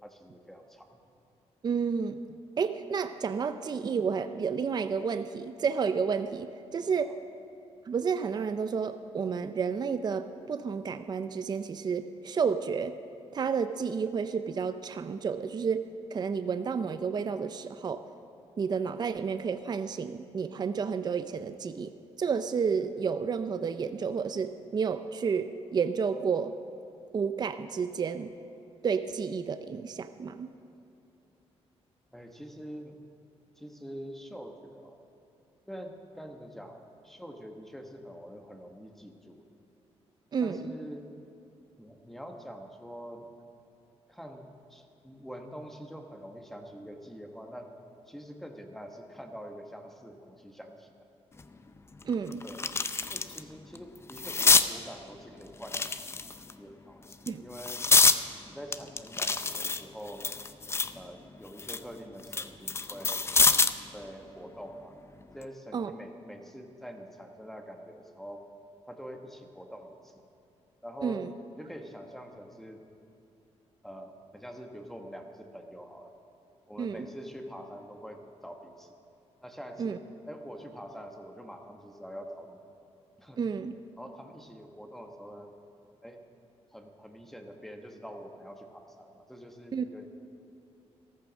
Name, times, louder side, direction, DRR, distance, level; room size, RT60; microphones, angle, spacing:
voice 1, 0.0-1.0 7.1-7.2 32.1-33.0 33.6-35.0 35.6-36.8 37.0-39.4 40.4-41.1 41.8-43.3 44.1-47.7 48.1-50.9 52.4-52.6 53.1-57.8 58.4-60.3 60.9-63.2 63.9-64.9 65.3-68.4 68.9-70.2 70.8-71.2 71.6-72.8 73.8-76.1 76.7-78.9 79.4-82.6 83.2-83.4 84.0-85.5 86.0-86.2 86.7-90.1, equal, 5° left, 4 dB, 1.4 m, -45 dB
voice 2, 1.6-2.2 2.6-7.1 7.9-13.0 13.3-18.0 18.6-21.9 22.2-26.5 27.1-28.3 28.8-30.5 40.3-40.7 52.0-52.4 57.3-57.4 65.7-65.9 71.0-71.3 76.8-77.1 79.8-80.0 83.4-83.7 89.7-89.9, right 6 dB, 40° right, 10 dB, 0.6 m, -31 dB
sound 1, 51.4-51.5 52.0-53.4 53.7-54.7 55.6-56.5 57.1-58.2 58.7-61.0 61.4-63.8 65.2-65.4, left 4 dB, 25° left, 0.6 m, -26 dB
14.0 x 14.0 x 6.3 m, 2.8 s
cardioid pair, 110°, 11 cm